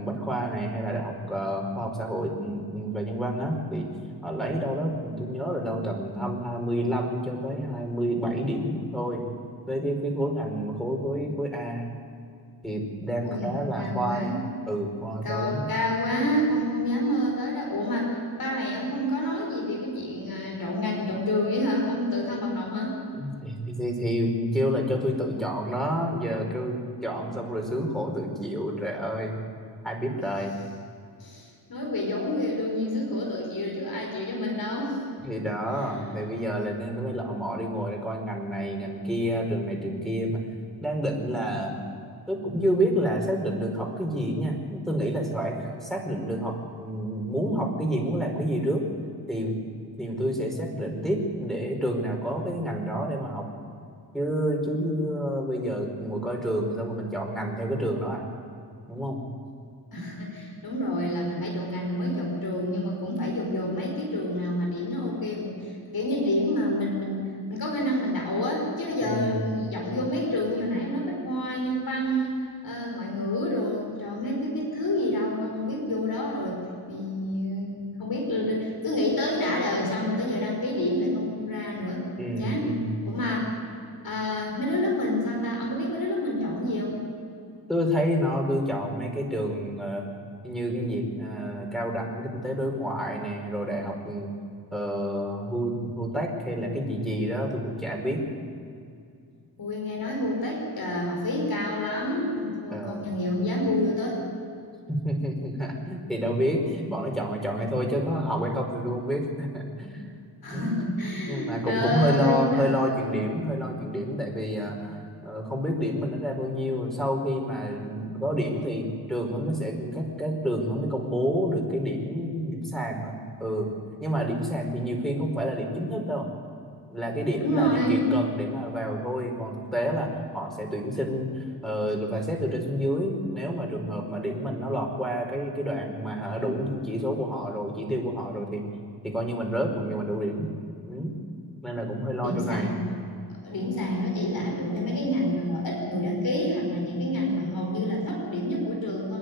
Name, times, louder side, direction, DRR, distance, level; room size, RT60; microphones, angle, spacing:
voice 1, 0.0-3.9 4.2-9.2 9.7-11.8 12.6-14.4 14.7-15.7 23.1-29.4 29.8-30.5 35.2-40.4 40.8-41.8 42.3-48.8 49.3-49.5 50.0-53.5 54.1-58.3 58.9-59.2 69.0-69.5 82.2-83.0 87.7-90.0 90.4-94.3 94.7-98.2 102.7-103.1 104.9-110.1 110.5-110.7 111.3-123.1 123.4-123.7 124.0-126.3 126.9-138.6 139.0-140.5 140.9-141.2 141.6-142.8, equal, ahead, 1 dB, 4.9 m, -29 dB
voice 2, 13.2-14.4 15.2-22.9 31.2-35.0 35.7-36.3 59.9-72.3 72.6-76.6 76.9-82.0 82.4-82.8 83.0-83.5 84.0-87.0 99.6-104.2 110.4-113.2 127.4-128.1 141.7-141.8 142.2-142.8 143.3-149.2, left 1 dB, 55° left, 0 dB, 5.3 m, -28 dB
26.0 x 10.5 x 9.6 m, 2.3 s
cardioid pair, 95°, 42 cm